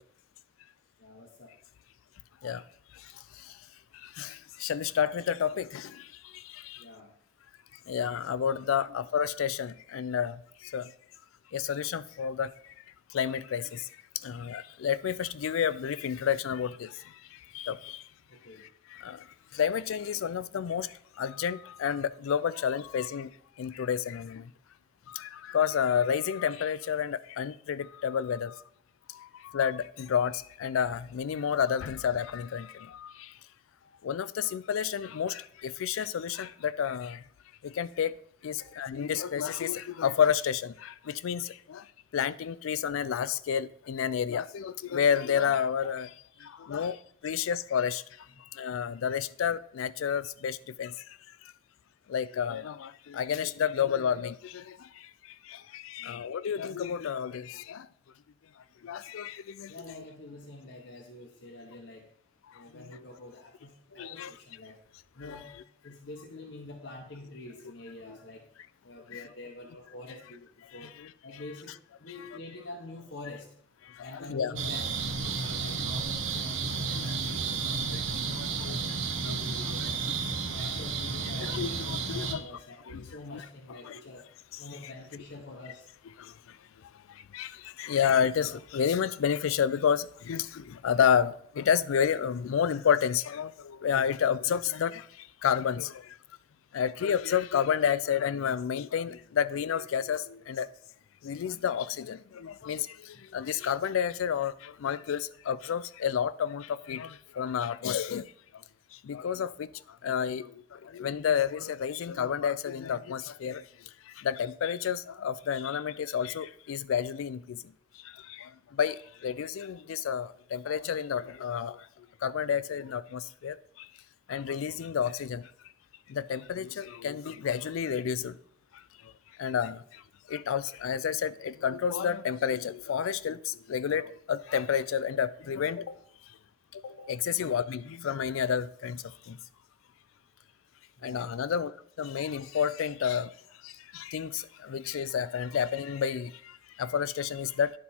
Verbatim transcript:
Yeah. Shall we start with the topic? Yeah, about the afforestation and uh, so a solution for the climate crisis. Uh, let me first give you a brief introduction about this topic. Uh, Climate change is one of the most urgent and global challenge facing in today's environment because uh, rising temperature and unpredictable weather, flood, droughts, and uh, many more other things are happening currently. One of the simplest and most efficient solution that uh, we can take is uh, in this crisis is afforestation, which means planting trees on a large scale in an area where there are uh, no precious forest. Uh, the rest are nature's best defense, like uh, against the global warming. Uh, what do you think about uh, all this? Yeah, like I feel the same. Like as you said earlier, like uh, when we talk about the affo- afforestation, like you know, it's basically mean the planting trees in areas like uh, where there were no forest be- before. Like basically creating a new forest and controlling Yeah, them. Uh, like how the economic impact is uh, like maybe the naturally uh, green flowers and maybe so much thing like which are so much beneficial for us. yeah, it is very much beneficial because uh, the it has very uh, more importance. Uh, it absorbs the carbons. A tree absorb carbon dioxide and uh, maintain the greenhouse gases and uh, release the oxygen. Means uh, this carbon dioxide or molecules absorbs a lot amount of heat from the atmosphere, because of which uh, when there is a rise in carbon dioxide in the atmosphere, the temperatures of the environment is also is gradually increasing. By reducing this uh, temperature in the uh, carbon dioxide in the atmosphere and releasing the oxygen, the temperature can be gradually reduced. And uh, it also, as I said, it controls the temperature. Forest helps regulate a temperature and uh, prevent excessive warming from any other kinds of things. And uh, another one of the main important uh, things which is uh, currently happening by afforestation is that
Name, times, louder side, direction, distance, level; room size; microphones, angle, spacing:
voice 1, 1.0-1.5 6.8-7.1 13.6-13.7 14.2-14.4 18.3-18.6 22.5-22.6 38.5-38.7 46.3-47.4 56.0-56.3 59.7-62.1 62.5-64.8 65.1-65.5 65.8-68.5 68.8-71.0 71.2-73.5 74.0-74.9 75.3-78.0 78.5-80.0 80.5-84.3 84.6-85.9 103.1-103.2 136.9-137.1 141.0-141.3, left 2 dB, 60° left, 0.8 m, -46 dB
voice 2, 4.2-6.1 6.3-6.8 7.9-10.4 10.6-10.9 11.5-12.5 13.1-13.9 14.2-16.9 17.5-18.0 18.9-19.2 19.5-20.9 21.2-23.3 23.6-24.5 25.1-28.5 29.4-33.3 34.0-37.2 37.6-38.1 38.4-41.8 42.1-46.1 46.4-47.0 47.2-48.0 48.5-50.9 52.1-54.8 55.5-57.9 58.8-59.7 62.8-62.9 64.0-64.3 65.2-65.4 68.1-68.2 69.1-69.2 70.8-71.1 74.0-74.5 77.0-77.1 77.9-78.8 79.3-79.4 81.4-82.4 82.9-83.0 83.3-83.4 83.8-84.0 84.8-84.9 86.2-86.3 87.3-87.5 87.8-95.0 95.4-96.0 96.7-100.7 101.2-102.9 103.3-108.3 109.0-109.7 110.0-113.6 114.2-117.6 118.3-118.5 118.8-121.8 122.2-123.9 124.3-125.4 126.1-128.3 129.4-129.8 130.3-135.9 137.1-139.4 141.0-141.7 142.0-143.3 143.6-146.3 146.8-147.7, left 8 dB, 85° left, 0.3 m, -30 dB
sound 1, 74.6-82.3, right 5 dB, 75° right, 0.9 m, -32 dB
10.5 x 4.3 x 4.1 m
head